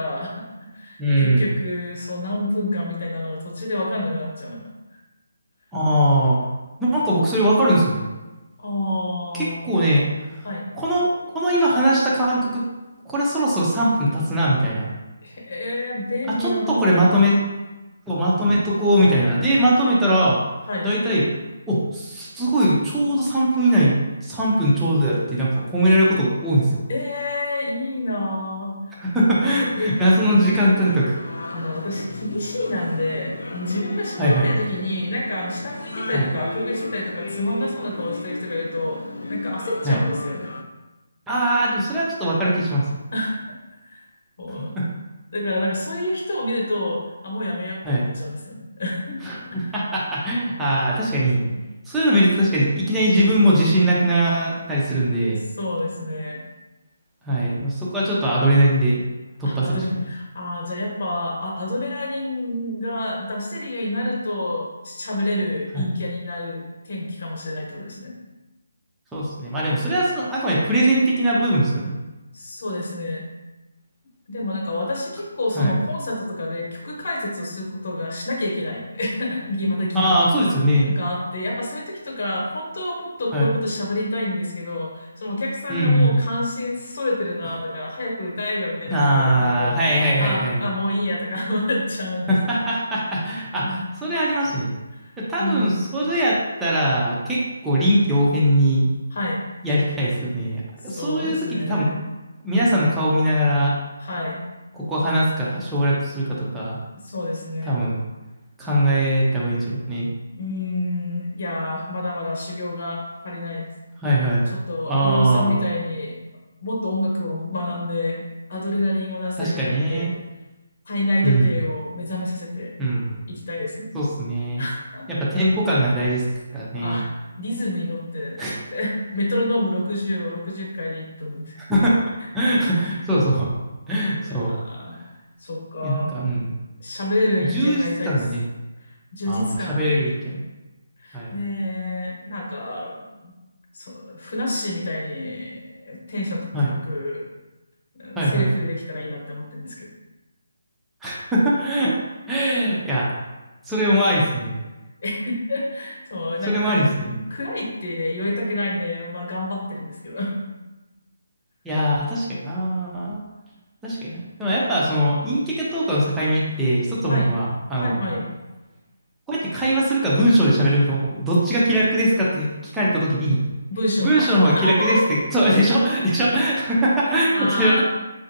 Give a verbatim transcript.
結うん。局、そう、何分間みたいなのを途中でわかんなくなっちゃうのよ。ああ、なんか僕それわかるんですよね。あ結構ね、あ、はい。この、この今話した感覚、これそろそろさんぷん経つな、みたいな。えー、であ、ちょっとこれも、まとめ、そうまとめとこう、みたいな。で、まとめたら、はい。だいたい、お、すごい、ちょうどさんぷん以内、さんぷんちょうどやって、なんか褒められることが多いんですよ。えー、いいなぁ。で、謎の時間感覚。あの、私、気にしいなんで、自分が喋ってるはいはい。時に、なんか、あの下向いてたはい。りとか、あくびしてたりとか、つまんなそうな顔してる人がいると、なんか焦っちゃうんではい。すよね。ああ、でもそれはちょっとわかる気します。そうだから、なんかそういう人を見ると、あ、もうやめようって思っはい。ちゃうんですよね。ああ、確かに。そういうの見ると確かにいきなり自分も自信なくなったりするんで、そうですね。はい。そこはちょっとアドレナリンで突破あ、アドレ、するしかないです。あ、じゃあやっぱ、あ、アドレナリンが出せるようになると、喋れるはい。陰キャになる天気かもしれないってことですね。そうですね。まあでもそれはその、あくまでプレゼン的な部分ですよね。そうですね。でもなんか私結構そはい。のコンサートとかで曲解説をすることがしなきゃいけない今時にああ、そうですよね。があって、やっぱそういう時とか、本当はもっとこういうことはい。喋りたいんですけど、そのお客さうんがもう関ん心それてるな、だから早く歌えるよみたいうん。なこと言われるああ、と、はいはいはいはあ、あ、い。もういいやとか思っちゃうんですよね。あ、それありますね。多分、うん。それやったら、結構臨機応変にはい。やりたいですよね。そういうそうです時って多分、ね。皆さんの顔見ながら、はい。ここ話すか省略するかとか、そうですね。多分、考えた方がいいんでしょうね。うーん、いやー、まだまだ修行が足りないです。はいはい。ちょっと、岩尾さんみたいあにもっと音楽を学んで、アドレナリンを出あ、せる確かにようになって、ね。体内時計うん。を目覚めさせてうん。いきたいですね。そうっすね。やっぱテンポ感が大事ですからね。あ、リズムに乗って、つって、メトロノームろくじゅうをろくじゅっかいでいっぷん。そうそう。そあー、そっう。いや、なんか、うか。ん。喋れる陰キャになり充実たいです。感がね、あの、喋充実感。れる意見。はい。ねえ、なんか、そう、ふなっしーみたいにテンションはい。高くセリフはいはい。できたらいいなって思ってるんですけど。いや、それもありですね。そう、なんかそれもありですね。暗いってね言われたくないんで、まあ頑張ってるんですけど。いやー、確かにな。確かにな。でもやっぱその、陰キャかどうかの境目って一つ思はい。うのは、あはいはい。の、こうやって会話するか文章で喋るの、どっちが気楽ですかって聞かれたときに、文章が。文章の方が気楽ですって、そう、でしょでしょそれを、ああ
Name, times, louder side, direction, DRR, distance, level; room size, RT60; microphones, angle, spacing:
voice 1, 0.0-4.7 8.6-9.9 10.4-10.7 15.2-17.2 20.7-21.0 26.9-28.8 29.2-29.9 31.5-39.0 39.3-40.5 43.1-43.6 43.8-44.0 44.4-44.9 45.3-49.2 51.4-51.6 55.3-56.4 59.4-68.1 72.3-73.2 74.3-80.2 80.8-89.8 90.2-92.6 93.1-93.2 93.6-93.9 95.4-95.9 99.1-99.5 100.9-102.1 104.0-104.4 107.0-107.8 110.3-113.7 114.5-116.2 116.6-118.2 118.5-120.1 120.9-122.7 123.3-123.9 124.6-125.1 126.8-131.5 132.4-132.5 134.2-135.0 135.4-136.5 136.8-138.2 138.8-140.0 141.0-143.3 143.7-147.2 148.0-149.9 155.0-160.3 167.1-167.3 167.8-168.3 173.7-175.1 177.3-177.8, left 1 dB, 45° left, -2 dB, 0.9 m, -28 dB
voice 2, 1.0-1.4 5.7-6.4 6.8-8.1 9.3-10.0 10.3-10.4 10.7-11.1 11.3-12.6 13.1-14.9 16.4-17.4 18.1-20.4 20.8-21.2 21.7-26.8 29.0-31.2 34.2-34.5 36.1-36.3 39.8-40.0 41.3-42.9 44.8-44.9 47.8-48.0 49.3-51.4 51.9-55.4 57.3-59.0 59.4-59.8 65.7-65.9 69.1-72.0 75.6-75.8 79.9-80.9 83.3-83.5 85.7-86.2 88.9-90.6 92.3-94.7 95.2-98.8 99.6-101.9 102.4-103.7 104.7-106.8 107.6-108.0 108.6-110.1 114.0-114.4 114.9-115.5 119.4-120.1 121.2-121.5 122.8-123.2 123.9-124.6 125.1-126.3 126.5-127.0 128.4-128.6 131.6-132.0 132.3-133.5 133.9-134.5 135.8-136.4 137.4-138.4 139.3-140.4 141.1-141.3 146.5-146.8 148.2-148.5 151.0-152.0 152.3-153.1 153.7-154.5 156.5-157.2 161.6-163.2 163.8-168.2 169.3-172.5 172.7-173.4 174.0-177.8, right 1 dB, 5° right, -8 dB, 0.5 m, -20 dB
sound 1, 29.6-40.6, left 2 dB, 75° left, 0.4 m, -34 dB
4.2 x 2.5 x 2.7 m, 1.1 s
hypercardioid pair, 165°, 0 cm